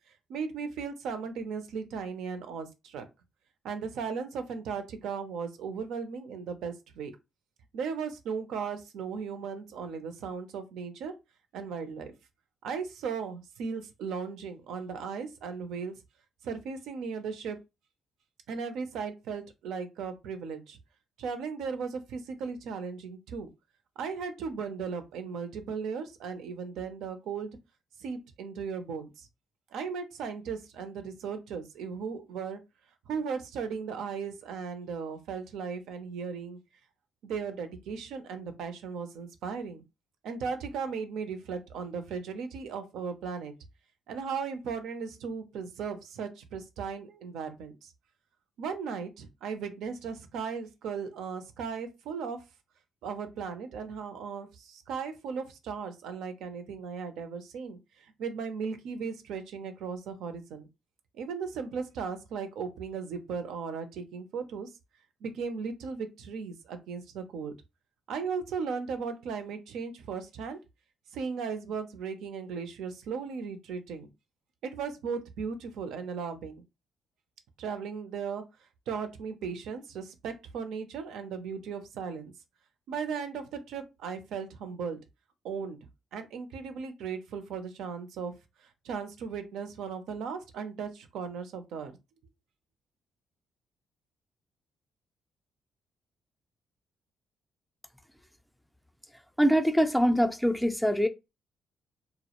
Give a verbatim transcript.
made me feel simultaneously tiny and awestruck. And the silence of Antarctica was overwhelming in the best way. There was no cars, no humans, only the sounds of nature and wildlife. I saw seals lounging on the ice and whales surfacing near the ship, and every sight felt like a privilege. Traveling there was a physically challenging too. I had to bundle up in multiple layers, and even then, the cold seeped into your bones. I met scientists and the researchers who were who were studying the ice and uh, felt life and hearing their dedication and the passion was inspiring. Antarctica made me reflect on the fragility of our planet and how important it is to preserve such pristine environments. One night, I witnessed a sky skull, uh, sky full of our planet and how uh, sky full of stars, unlike anything I had ever seen, with my Milky Way stretching across the horizon. Even the simplest tasks like opening a zipper or uh, taking photos became little victories against the cold. I also learned about climate change firsthand, seeing icebergs breaking and glaciers slowly retreating. It was both beautiful and alarming. Traveling there taught me patience, respect for nature, and the beauty of silence. By the end of the trip, I felt humbled, owned, and incredibly grateful for the chance of chance to witness one of the last untouched corners of the earth. Antarctica sounds absolutely surreal.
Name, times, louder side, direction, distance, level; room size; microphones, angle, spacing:
voice 1, 0.3-3.1 3.6-7.1 7.7-11.1 11.5-12.1 12.6-16.0 16.4-17.6 18.5-20.8 21.2-23.5 24.0-27.5 28.0-29.3 29.7-32.6 33.1-36.6 37.2-39.8 40.2-43.5 44.1-47.9 48.6-52.4 53.0-60.7 61.2-64.7 65.2-67.5 68.1-70.6 71.1-74.1 74.6-76.6 77.6-78.4 78.9-82.3 82.9-85.0 85.4-85.8 86.1-88.3 88.6-92.0, right 5 dB, 85° right, 0.4 m, -36 dB
voice 2, 99.4-101.1, equal, ahead, 0.3 m, -23 dB
2.2 x 2.0 x 2.9 m
cardioid pair, 90°, 0 cm